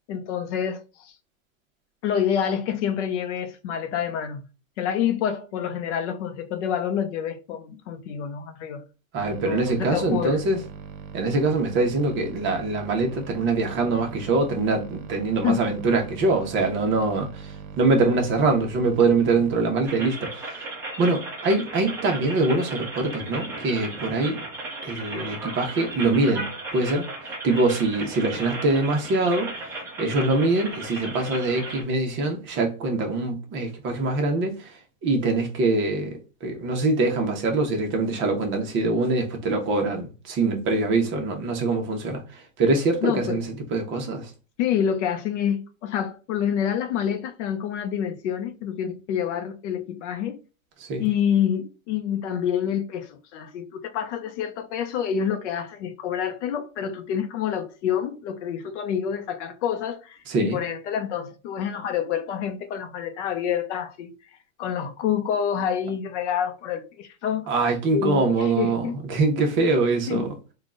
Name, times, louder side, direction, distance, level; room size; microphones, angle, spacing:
voice 1, 0.1-1.1 2.0-4.4 4.8-8.8 9.4-10.4 15.4-15.8 43.0-43.4 44.6-50.4 51.0-64.1 64.6-67.5 67.9-68.9 70.1-70.2, left 9 dB, 60° left, 0.7 m, -27 dB
voice 2, 9.1-10.6 11.1-20.7 21.0-24.4 24.8-44.3 50.8-51.1 60.3-60.6 67.5-70.3, right 3 dB, 30° right, 0.9 m, -24 dB
sound 1, 9.2-19.6, right 6 dB, 70° right, 0.8 m, -40 dB
sound 2, 19.8-31.8, right 2 dB, 5° right, 0.3 m, -35 dB
3.7 x 2.4 x 3.7 m
supercardioid pair, 140°, 42 cm